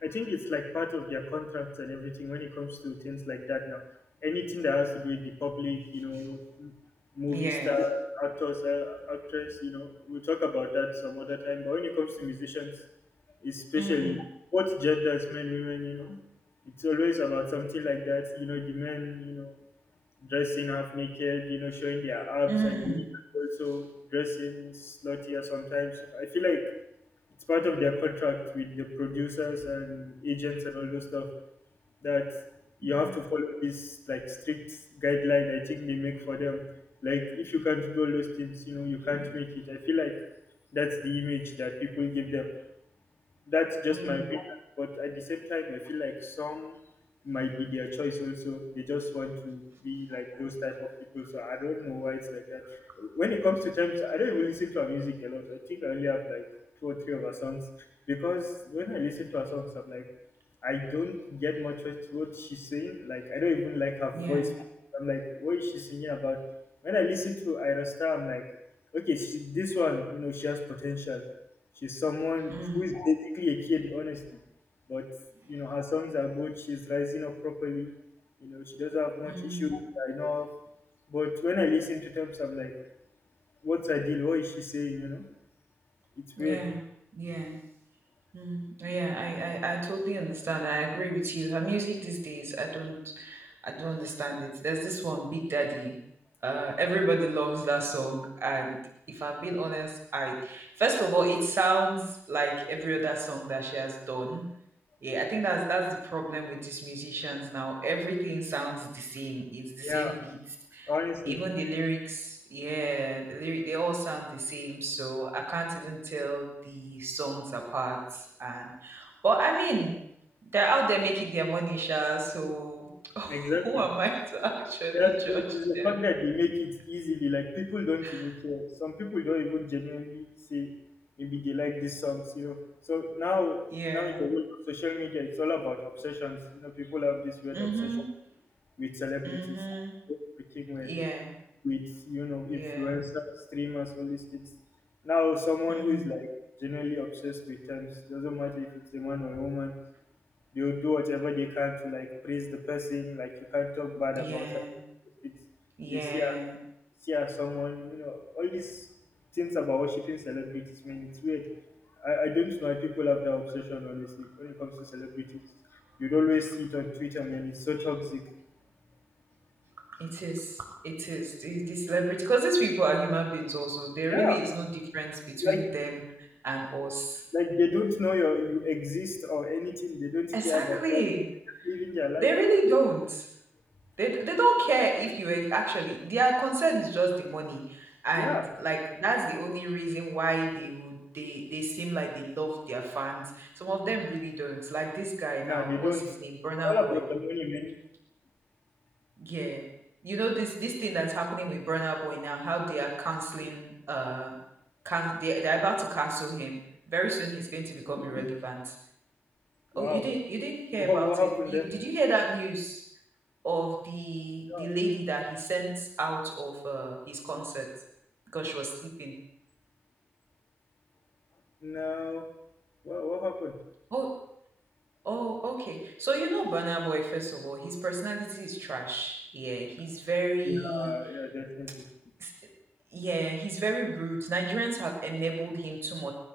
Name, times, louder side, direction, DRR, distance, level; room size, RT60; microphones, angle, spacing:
voice 1, 0.0-3.8 4.2-6.7 7.2-12.7 13.4-14.2 14.5-16.2 16.7-19.6 20.2-23.0 23.3-26.6 27.5-31.3 32.0-32.3 32.8-36.6 37.0-40.2 40.7-42.5 43.5-46.8 47.2-56.4 56.8-57.6 58.1-60.0 60.6-64.5 64.9-66.4 66.8-68.5 68.9-71.2 71.8-74.4 74.9-75.1 75.5-77.9 78.4-80.5 81.1-82.7 83.6-85.3 86.2-86.6 109.8-110.1 110.9-111.4 123.3-123.8 124.9-130.7 131.2-132.6 132.9-133.6 133.9-137.7 138.8-139.6 140.1-140.2 140.5-140.9 141.6-144.4 145.0-146.3 146.6-149.7 150.5-154.7 155.2-155.3 155.8-156.4 157.0-158.9 159.3-161.5 162.0-165.4 166.0-168.3 174.1-174.4 175.4-175.7 177.3-181.0 181.6-182.3 188.2-188.4 195.5-196.1 196.6-197.7 208.0-208.3 209.7-210.1 210.8-211.7 214.5-214.7 221.6-222.3 222.8-223.6 230.5-231.9, left 4 dB, 70° left, 3 dB, 4.2 m, -31 dB
voice 2, 7.3-7.8 13.8-14.2 22.5-23.1 32.8-33.2 43.9-44.3 64.1-64.5 72.5-72.9 75.5-75.6 79.3-79.6 86.4-86.8 87.1-87.6 88.3-96.0 96.4-98.8 99.1-104.4 105.0-110.4 110.7-110.9 111.3-119.9 120.5-122.9 123.2-125.4 125.7-125.9 128.0-128.2 133.7-134.3 137.5-138.1 139.2-140.0 140.8-141.4 142.5-143.0 145.7-146.1 154.1-154.8 155.8-156.6 169.9-177.2 180.3-181.2 182.2-183.3 184.0-197.0 199.2-199.7 200.0-204.4 204.8-206.6 206.9-208.8 209.8-212.8 213.4-217.7 218.3-219.1 223.9-224.1 225.0-230.9 232.2-232.3 232.9-236.1, right 3 dB, 70° right, 2 dB, 7.0 m, -31 dB
21.5 x 19.0 x 8.6 m, 0.76 s
wide cardioid pair, 90°, 4 cm